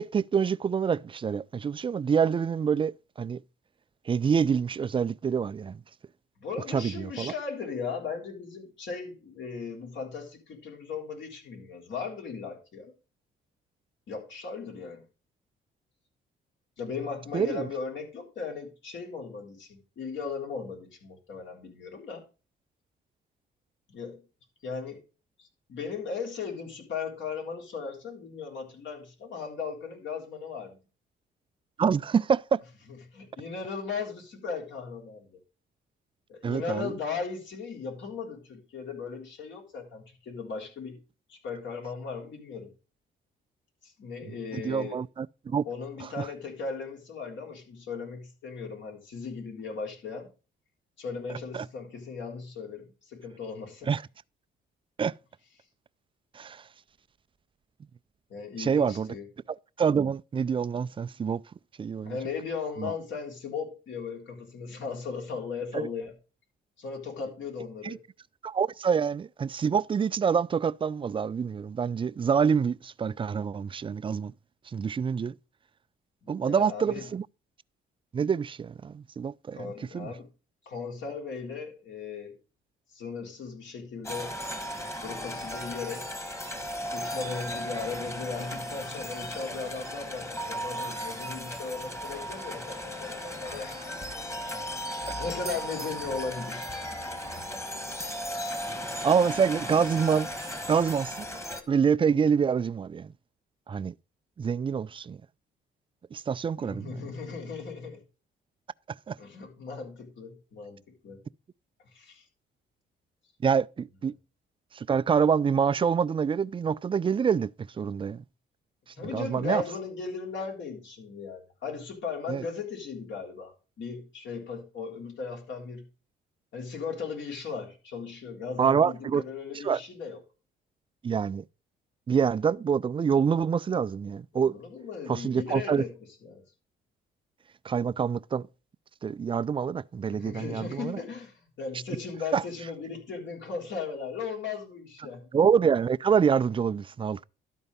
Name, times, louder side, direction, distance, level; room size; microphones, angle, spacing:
voice 1, 0.0-3.4 4.1-5.8 6.7-7.3 17.3-17.7 31.8-32.6 36.4-36.9 44.5-45.6 46.2-46.3 51.5-51.7 53.9-54.0 55.0-55.1 56.4-56.6 58.6-59.1 59.8-61.4 61.8-62.2 62.8-62.9 65.7-65.8 67.8-68.0 68.4-74.3 74.7-75.3 76.3-77.2 78.1-80.1 99.0-100.3 100.7-101.2 101.7-103.1 103.7-103.9 104.4-105.2 106.1-107.0 109.1-109.2 113.4-114.1 114.8-117.5 117.8-118.2 119.1-119.6 122.3-122.5 128.6-129.2 129.6-129.8 131.0-131.4 132.1-134.5 135.1-135.8 137.6-138.5 139.0-141.0 142.3-142.4 145.3-147.2, right 6 dB, 25° right, 0.4 m, -26 dB
voice 2, 6.4-12.9 14.1-15.0 16.8-22.2 23.9-24.2 24.6-25.0 25.4-30.8 33.1-35.4 36.3-41.0 41.3-42.7 43.8-45.0 45.5-50.3 51.0-53.9 58.3-59.3 62.0-66.1 66.8-68.0 76.2-77.1 79.5-80.3 80.7-82.3 82.9-84.3 85.0-86.1 86.9-93.8 94.9-96.9 98.3-98.6 106.6-108.0 109.2-110.8 111.0-111.2 111.9-112.2 118.9-125.8 126.5-130.2 134.3-135.9 136.2-136.4 140.1-145.3, left 5 dB, 70° left, 3.7 m, -37 dB
The Hourglass, 84.0-101.6, equal, 15° left, 1.6 m, -36 dB
12.5 x 4.6 x 5.4 m
cardioid pair, 90°, 20 cm